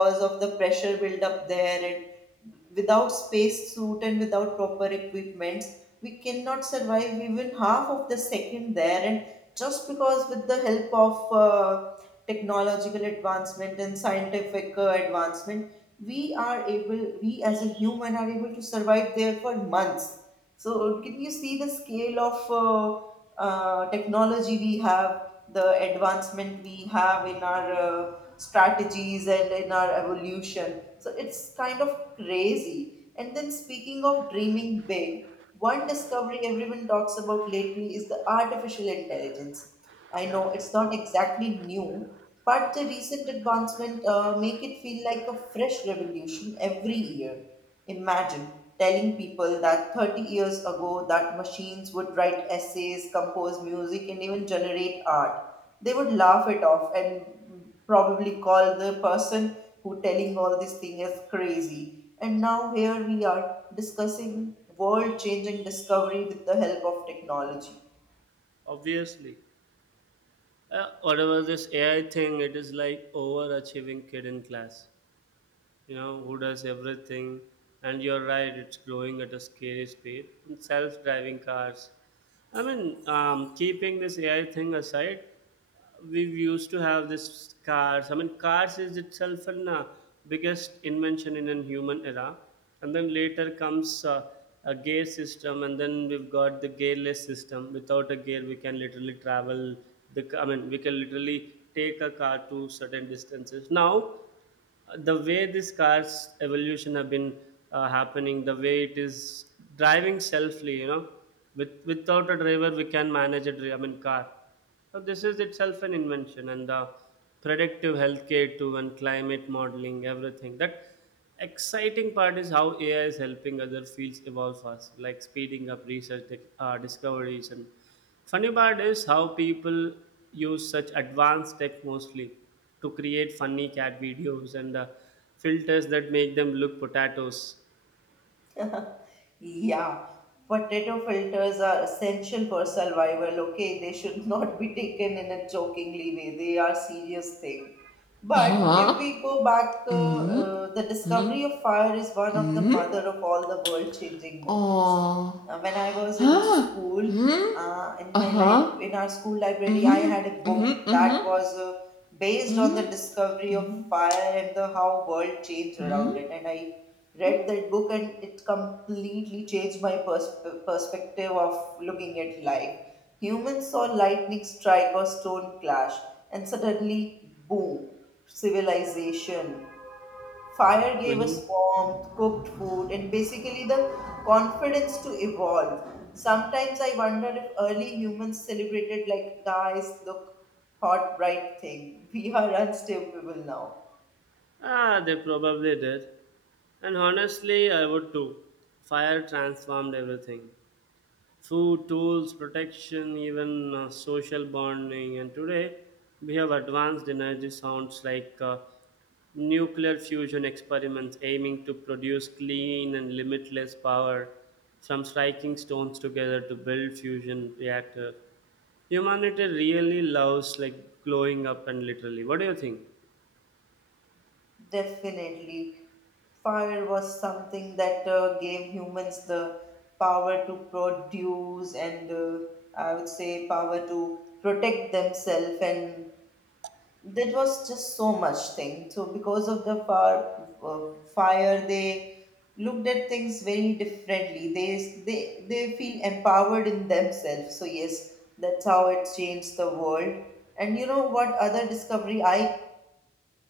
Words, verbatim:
because of the pressure build up there, and without space suit and without proper equipments we cannot survive even half of the second there. And just because with the help of uh, technological advancement and scientific uh, advancement we are able, we as a human are able to survive there for months. So can you see the scale of uh, uh, technology we have, the advancement we have in our uh, strategies and in our evolution? So it's kind of crazy. And then speaking of dreaming big, one discovery everyone talks about lately is the artificial intelligence. I know it's not exactly new, but the recent advancement uh, make it feel like a fresh revolution every year. Imagine telling people that thirty years ago that machines would write essays, compose music, and even generate art. They would laugh it off and probably call the person who telling all this thing as crazy. And now here we are discussing world changing discovery with the help of technology. Obviously, uh, whatever this A I thing, it is like overachieving kid in class. You know who does everything, and you're right. It's growing at a scary speed. And self-driving cars. I mean, um, keeping this A I thing aside, we used to have this cars. I mean, cars is itself an uh, biggest invention in a human era, and then later comes uh, a gear system, and then we've got the gearless system. Without a gear, we can literally travel. The I mean, we can literally take a car to certain distances. Now, uh, the way this car's evolution have been uh, happening, the way it is driving selfly, you know, with without a driver, we can manage a dri- I mean, car. So this is itself an invention, and the predictive healthcare too, and climate modeling, everything. That exciting part is how A I is helping other fields evolve fast, like speeding up research dic- uh, discoveries. And funny part is how people use such advanced tech mostly to create funny cat videos and uh, filters that make them look potatoes. Yeah, potato filters are essential for survival. Okay, they should not be taken in a jokingly way. They are serious thing. But if Uh-huh. we go back, uh, Mm, uh, the discovery mm, of fire is one of the mm. mother of all the world-changing moments. Oh. Uh, when I was in Huh. school, Mm. uh, in my Uh-huh. li- in our school library, I Mm-hmm. had a book Mm-hmm. that Mm-hmm. was uh, based on the discovery of Mm-hmm. fire and the how world changed around Mm-hmm. it. And I read that book and it completely changed my pers- perspective of looking at life. Humans saw lightning strike or stone clash, and suddenly, boom, civilization. Fire gave us Mm-hmm. warmth, cooked food, and basically the confidence to evolve. Sometimes I wonder if early humans celebrated like, guys, look, hot, bright thing. We are unstable now. Ah, they probably did. And honestly, I would too. Fire transformed everything: food, tools, protection, even uh, social bonding. And today, we have advanced energy sounds like uh, nuclear fusion experiments aiming to produce clean and limitless power, from striking stones together to build fusion reactor. Humanity really loves like glowing up and literally. What do you think? Definitely. Fire was something that uh, gave humans the power to produce and uh, I would say power to protect themselves, and that was just so much thing. So because of the fire, uh, fire they looked at things very differently. They they they feel empowered in themselves. So yes, that's how it changed the world. And you know what other discovery I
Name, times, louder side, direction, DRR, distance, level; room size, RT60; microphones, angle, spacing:
voice 1, 0.0-2.0 2.4-5.7 6.0-9.2 9.6-11.8 12.3-15.6 16.0-20.1 20.6-22.9 23.4-25.2 25.5-28.1 28.5-30.8 31.0-31.9 32.2-32.8 33.2-35.2 35.6-39.5 40.1-42.0 42.5-47.4 47.9-48.5 48.8-55.3 55.8-59.5 59.8-61.9 62.2-63.4 63.8-64.5 64.8-67.7 138.6-138.8 139.4-140.0 140.5-147.6 148.2-154.6 155.5-157.1 157.5-160.6 160.9-161.8 162.1-163.7 163.9-166.7 167.1-168.1 168.5-172.7 173.2-176.0 176.3-177.8 178.4-190.2 190.8-193.7 224.7-225.7 226.4-229.5 230.0-232.4 232.7-234.1 234.4-236.0 237.0-240.8 241.2-242.0 242.6-248.0 248.4-250.2 250.6-252.4, equal, 5° right, 2 dB, 1.0 m, -27 dB
voice 2, 40.0-40.5 68.7-69.3 70.7-74.8 75.9-77.4 77.8-81.9 82.5-85.2 85.9-89.9 90.3-92.4 92.8-94.2 94.6-99.8 100.2-101.4 101.8-104.1 104.9-107.4 107.7-111.0 111.6-114.2 114.9-116.9 117.4-120.7 121.4-127.7 128.3-129.9 130.3-132.3 132.8-134.9 135.4-137.5 181.1-181.4 194.6-196.0 196.8-198.3 198.9-200.5 201.5-205.7 206.2-208.6 209.3-214.3 214.9-218.1 218.9-222.8, right 6 dB, 65° right, 17 dB, 0.4 m, -28 dB
sound 1, 148.3-149.0 149.9-150.5 151.0-151.3 152.3-152.9 153.4-153.7 154.4-155.4 155.7-156.7 157.1-157.6 158.1-158.7 159.7-161.2 162.5-162.9 163.5-163.8 164.1-164.2 165.8-166.2 167.3-167.5, left 2 dB, 25° left, 0.4 m, -23 dB
13.5 x 4.7 x 4.2 m, 0.84 s
head